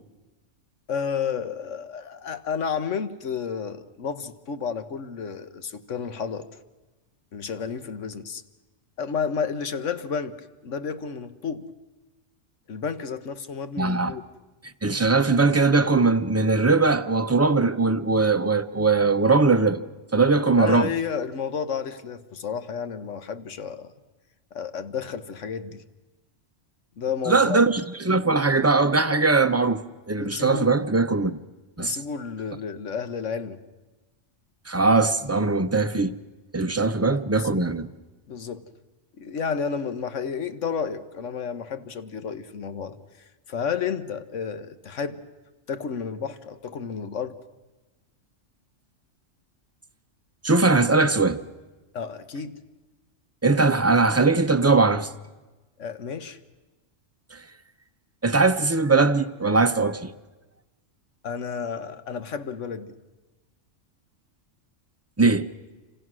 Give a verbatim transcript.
آه، أنا عممت آه، لفظ الطوب على كل آه، سكان الحضر اللي شغالين في البيزنس. آه، ما ما اللي شغال في بنك ده بياكل من الطوب. البنك ذات نفسه مبني من طوب. اللي شغال في البنك ده بياكل من من الربا وتراب الر- وال- و- و- و- ورمل الربا، فده بياكل من آه، الرمل. هي الموضوع ده عليه خلاف بصراحة، يعني ما أحبش أ- أتدخل في الحاجات دي. ده لا موضوع ده مش اختلاف ولا حاجه، ده ده حاجه معروفه، اللي بيشتغل في بنك نسيبه بياكل منه بس. نسيبه ل- ل- لأهل العلم. خلاص ده امر منتهي فيه، اللي بيشتغل في بنك بياكل من بالظبط. الربا. بالظبط. يعني انا ما ما حقيقي ده رايك، انا ما ما احبش ابدي رايي في الموضوع ده. فهل انت آه، تحب تاكل من البحر او تاكل من الارض؟ شوف انا هسالك سؤال، اه اكيد. انت انا هخليك انت تجاوب على نفسك. آه ماشي. انت عايز تسيب البلد دي ولا عايز تقعد فيها؟ انا انا بحب البلد دي. ليه؟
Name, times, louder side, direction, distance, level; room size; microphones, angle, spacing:
voice 1, 0.9-6.5 7.3-8.4 9.0-11.7 12.7-14.2 20.6-23.9 24.5-25.8 27.0-27.6 30.2-30.7 31.8-33.6 37.3-37.7 38.3-38.7 39.2-43.0 43.5-45.2 45.7-47.4 51.9-52.6 55.8-56.4 61.2-62.9, left 6 dB, 75° left, 1.5 m, -31 dB
voice 2, 13.8-14.1 14.8-19.8 20.1-20.9 27.3-31.4 31.8-31.9 34.7-36.2 36.5-37.9 50.4-51.4 53.4-55.1 57.3-57.4 58.2-60.1 65.2-65.5, right 3 dB, 15° right, 0.6 m, -20 dB
29.0 x 26.0 x 6.3 m
omnidirectional pair, 1.3 m